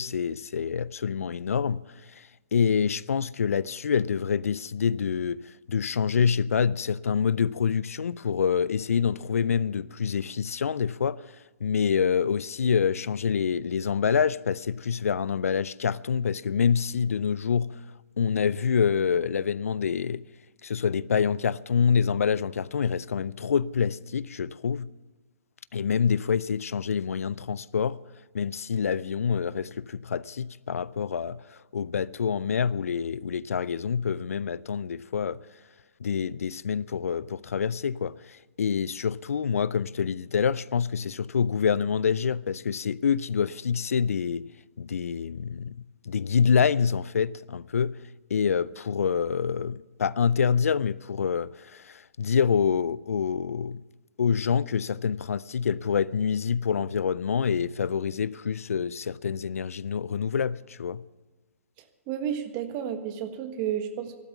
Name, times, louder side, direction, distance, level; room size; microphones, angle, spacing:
voice 1, 0.0-11.4 11.6-17.8 18.2-20.2 20.6-24.9 25.7-28.0 28.3-35.4 36.0-44.4 44.8-48.0 48.3-53.8 54.2-61.0, left 6 dB, 75° left, 0.4 m, -26 dB
voice 2, 62.1-64.2, right 9 dB, 30° right, 1.4 m, -31 dB
15.0 x 12.0 x 6.0 m
hypercardioid pair, 130°, 8 cm